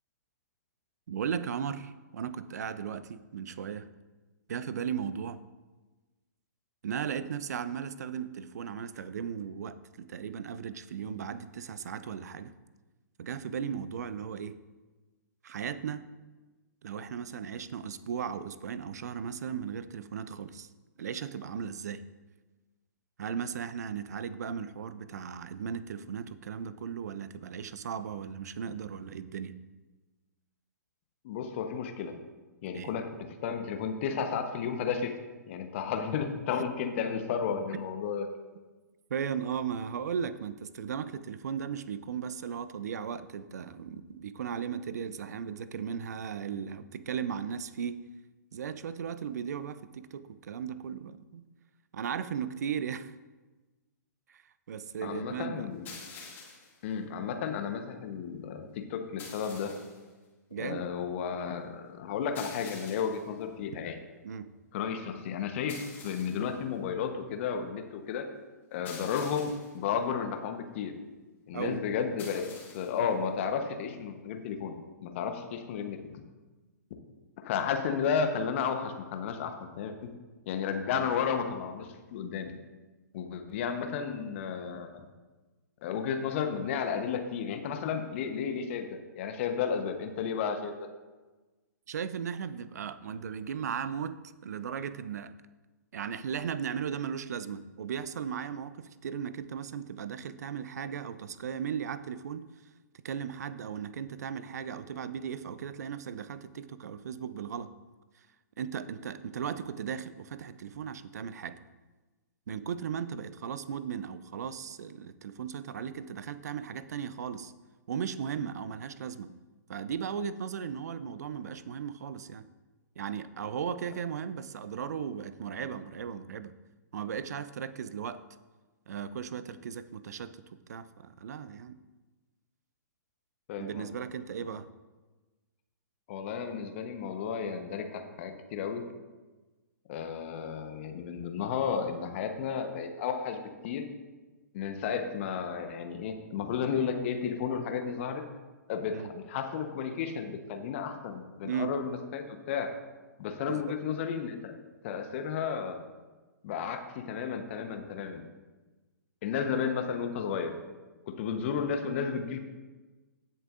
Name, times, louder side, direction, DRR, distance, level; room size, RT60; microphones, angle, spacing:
voice 1, 1.1-3.9 4.5-5.4 6.8-12.5 13.2-14.5 15.4-16.0 16.8-20.7 21.0-22.0 23.2-29.6 32.7-32.9 37.7-37.8 39.1-48.0 48.5-51.4 51.9-53.1 54.3-55.7 60.5-60.9 64.2-64.5 71.5-71.8 91.9-95.3 95.9-102.5 103.0-107.7 108.6-111.6 112.5-117.5 117.9-119.3 119.7-122.5 123.0-126.5 126.9-128.2 128.9-131.8 133.6-134.7 148.9-149.1 151.4-151.8 153.5-153.8, right 7 dB, 60° right, 14 dB, 0.6 m, -36 dB
voice 2, 31.2-32.1 32.6-35.1 35.5-38.3 55.0-55.9 56.8-59.7 60.5-63.9 64.7-68.3 68.7-70.9 71.5-76.2 77.4-80.1 80.5-82.5 83.1-85.1 85.8-90.9 133.5-133.9 136.1-138.8 139.9-143.9 144.5-148.2 148.7-152.7 153.2-154.6 154.8-155.8 156.4-158.2 159.2-160.5 161.1-162.4, left 7 dB, 40° left, 6 dB, 1.0 m, -33 dB
sound 1, 55.8-56.8 59.2-60.0 62.3-63.3 65.7-66.5 68.8-69.8 72.2-73.0, left 4 dB, 20° left, 2.2 m, -47 dB
17.0 x 6.8 x 2.5 m, 1.2 s
figure-of-eight pair, 120°, 10 cm